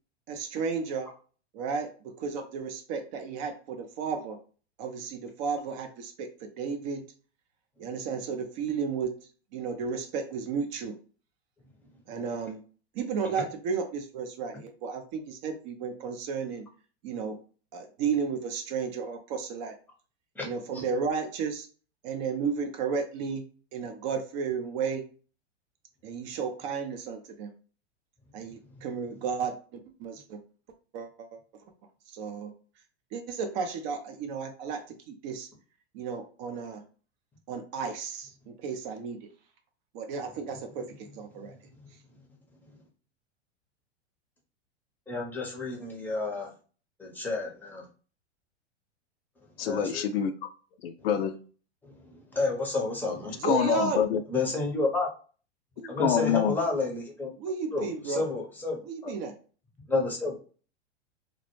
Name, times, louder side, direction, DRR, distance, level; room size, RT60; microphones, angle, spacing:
voice 1, 0.3-1.1 1.5-1.9 2.2-4.4 4.8-7.0 7.8-9.1 9.5-11.0 12.1-12.6 12.9-16.7 17.0-17.4 17.7-19.8 20.4-21.7 22.0-23.4 23.7-25.0 26.0-27.5 28.3-29.6 30.0-30.4 30.9-31.4 32.1-32.5 33.1-34.8 35.1-35.5 35.9-36.8 37.5-39.2 39.9-40.8 41.1-41.5 53.3-54.0 55.8-55.9 57.4-58.3 58.8-59.3, right 5 dB, 40° right, 6 dB, 0.5 m, -33 dB
voice 2, 45.1-46.5 47.0-47.8 49.6-50.1 52.3-53.4 54.3-55.1 55.9-57.3 57.7-59.1 59.9-60.3, left 3 dB, 5° left, -1 dB, 0.7 m, -30 dB
voice 3, 49.6-50.3 50.8-51.4 53.4-54.2 56.0-56.6, left 8 dB, 60° left, 8 dB, 0.4 m, -26 dB
2.1 x 2.0 x 3.0 m, 0.39 s
hypercardioid pair, 105°, 34 cm